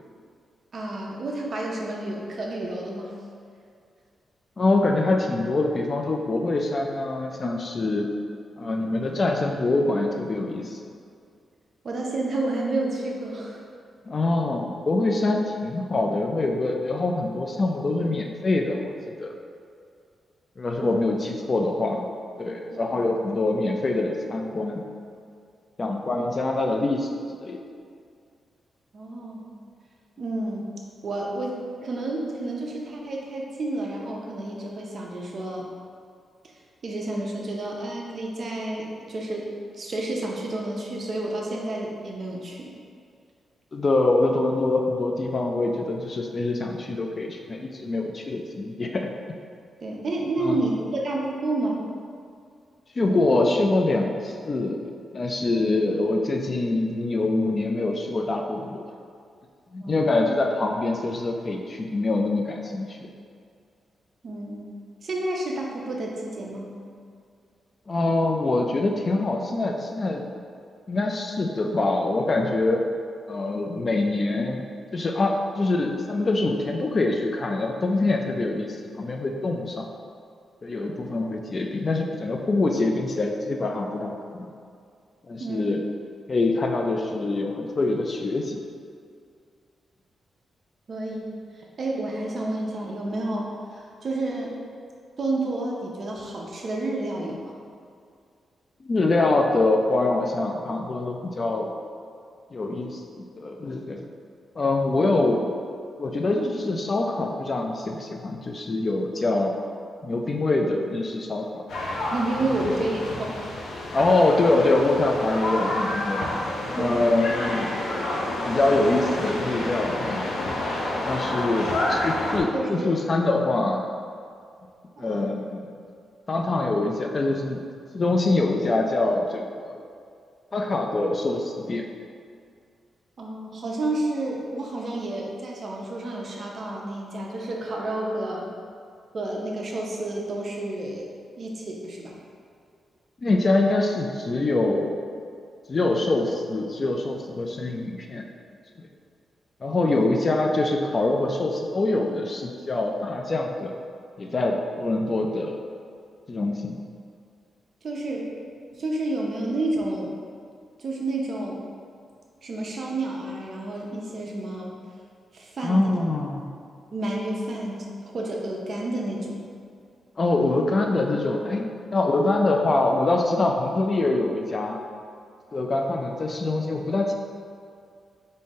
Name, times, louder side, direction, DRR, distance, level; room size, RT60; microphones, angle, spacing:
voice 1, 0.7-3.1 11.8-13.6 20.8-20.9 22.7-23.0 28.9-29.5 30.2-30.7 31.0-35.7 36.8-39.5 39.8-42.7 49.8-51.8 59.8-60.1 64.2-64.6 65.0-66.7 80.8-81.0 85.4-85.7 90.9-91.3 91.8-94.5 95.2-97.5 112.1-113.4 116.8-117.0 122.5-123.0 125.0-125.3 133.2-138.5 139.1-141.1 141.4-142.1 149.9-150.0 157.8-158.3 158.7-160.2 160.8-161.6 162.4-164.7 165.3-165.9 166.9-169.4, right 2 dB, 50° right, -1 dB, 0.6 m, -30 dB
voice 2, 4.6-8.1 8.6-10.8 14.1-19.3 20.6-22.1 22.4-24.8 25.8-27.1 27.4-27.6 43.7-49.4 50.4-50.7 53.0-58.9 59.7-63.1 67.9-70.2 70.9-72.9 73.3-74.6 74.9-79.9 80.6-84.5 85.3-85.8 86.3-88.6 98.8-101.7 102.5-104.0 104.6-105.6 106.0-109.6 110.0-111.6 112.6-112.7 113.9-116.2 116.7-117.8 118.4-120.3 121.0-123.9 125.0-125.7 126.3-127.6 127.9-129.8 130.5-131.9 143.2-145.0 145.7-148.2 148.8-148.9 149.6-153.7 154.2-155.6 156.3-156.8 165.6-166.5 170.2-174.8 175.5-177.1, left 2 dB, 35° left, 2 dB, 0.3 m, -24 dB
sound 1, 111.7-122.4, left 1 dB, 75° left, 0.6 m, -29 dB
3.7 x 2.6 x 4.0 m, 2.3 s
cardioid pair, 120°, 0 cm